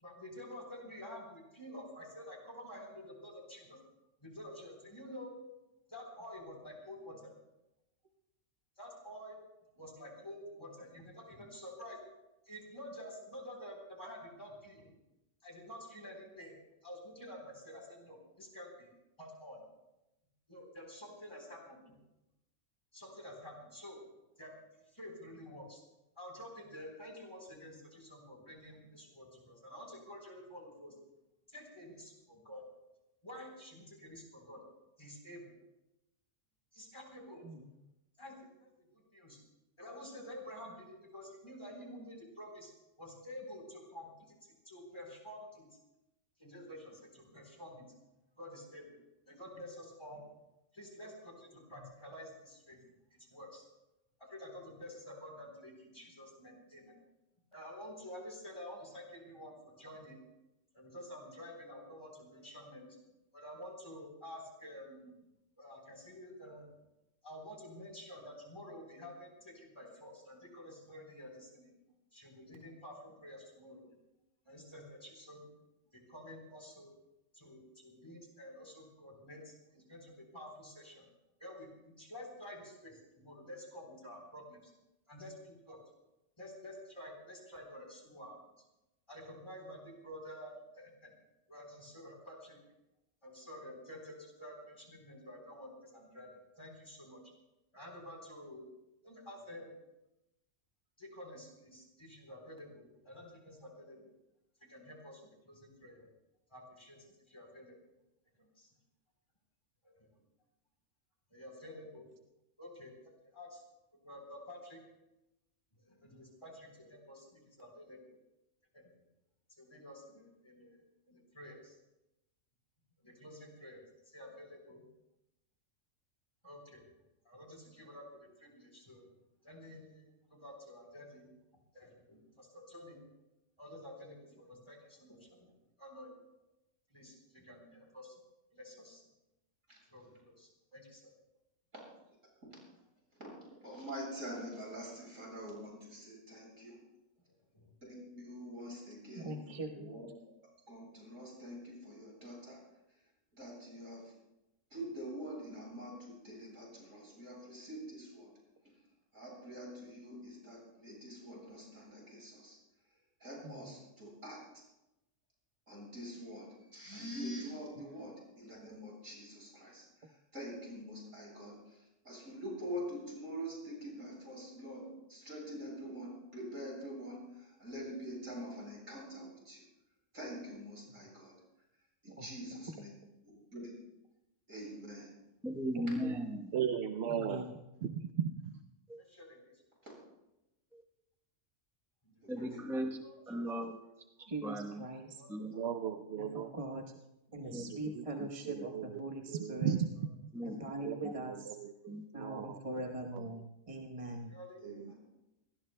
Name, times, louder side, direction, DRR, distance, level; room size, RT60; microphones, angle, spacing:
voice 1, 0.0-3.8 4.2-5.3 5.9-7.3 8.8-9.4 9.8-12.0 12.4-14.9 15.4-16.6 16.8-18.9 19.2-19.7 20.5-22.0 22.9-24.0 24.4-24.5 24.9-25.8 26.2-31.0 31.5-32.6 33.2-34.6 35.0-35.5 36.7-37.4 38.2-39.4 39.8-42.7 43.0-45.6 46.4-47.9 48.4-49.0 49.3-50.3 50.7-52.8 53.1-53.6 54.2-57.0 57.5-60.2 60.7-63.0 63.3-65.1 65.6-66.8 67.2-71.8 72.1-73.9 74.4-75.5 75.9-76.9 77.3-81.0 81.4-84.7 85.1-85.8 86.4-88.4 89.1-91.1 91.5-92.6 93.2-96.3 96.6-97.2 97.7-98.6 99.0-99.7 101.0-104.0 104.7-106.1 106.5-107.7 108.4-108.7 109.8-110.1 111.3-112.1 112.6-113.6 114.0-114.8 115.8-118.0 118.7-118.9 119.6-121.8 123.0-124.8 126.4-126.8 127.2-129.1 129.4-131.3 131.7-133.1 133.6-135.5 135.8-136.2 136.9-138.2 138.5-139.0 139.9-141.1 147.5-147.7 189.1-189.4 192.4-192.5 193.0-193.2 195.1-195.4 204.3-204.6, left 1 dB, 20° left, 0 dB, 4.1 m, -50 dB
voice 2, 143.6-146.8 147.8-149.4 149.7-150.1 150.7-152.6 153.3-154.1 154.7-158.3 159.1-162.6 163.2-164.4 165.7-179.6 180.1-181.3 182.0-182.9 183.2-183.7 184.5-185.1 189.8-189.9 192.5-192.6 193.3-193.4 195.5-195.6 197.9-198.0 200.8-201.0 204.6-204.9, equal, 85° right, -4 dB, 8.0 m, -45 dB
voice 3, 149.1-150.0 163.4-163.8 167.8-167.9 182.1-182.3 185.7-185.9 187.1-187.5 194.3-195.2 196.2-196.8 197.3-199.7 200.4-201.6 202.1-204.3, right 2 dB, 30° right, 3 dB, 1.1 m, -42 dB
voice 4, 185.4-186.5 190.7-190.8 192.3-193.8 194.4-194.8 195.3-195.5 197.5-197.9 198.2-198.3 198.6-198.7 200.3-200.6 201.0-201.1 201.9-202.1, equal, ahead, 3 dB, 0.9 m, -38 dB
voice 5, 186.5-187.5 187.8-188.3 195.4-196.5 197.9-198.0 198.4-199.0 199.3-200.3 200.8-203.2 204.6-204.9, right 8 dB, 60° right, 8 dB, 0.9 m, -37 dB
26.5 x 19.0 x 2.2 m, 0.93 s
omnidirectional pair, 1.3 m